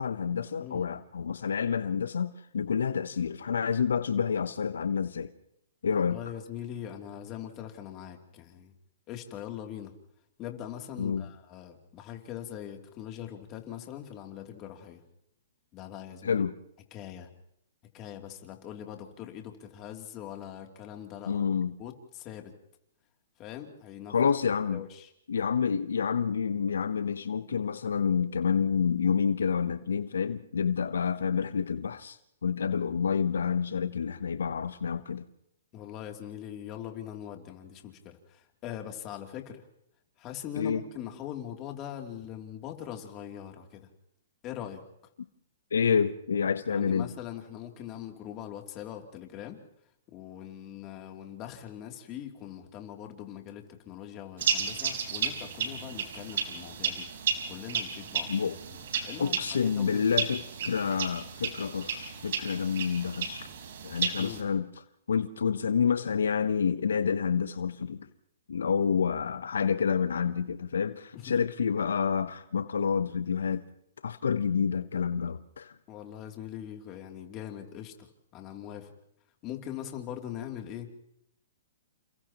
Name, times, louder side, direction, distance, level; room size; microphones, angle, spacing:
voice 1, 0.0-5.3 5.8-6.2 11.0-11.3 16.2-16.5 21.3-21.7 24.1-24.8 25.3-35.3 40.6-40.8 45.7-47.1 58.3-58.6 59.2-63.5 63.8-64.7 65.1-68.1 68.5-73.6 74.0-75.7, left 6 dB, 85° left, 0.8 m, -28 dB
voice 2, 5.9-8.7 9.1-9.9 10.4-15.0 15.7-16.4 16.9-17.3 17.9-22.5 23.4-24.2 24.7-25.1 35.7-39.6 40.2-43.9 44.4-44.9 46.7-49.6 50.1-57.1 57.5-58.3 59.0-60.2 64.2-64.4 71.1-71.3 75.9-78.1 78.3-78.9 79.4-80.9, left 10 dB, 30° left, 2.9 m, -42 dB
Chimney swifts feeding time, 54.4-64.4, right 7 dB, 65° right, 4.4 m, -33 dB
29.5 x 29.5 x 3.0 m
hypercardioid pair, 140°, 0 cm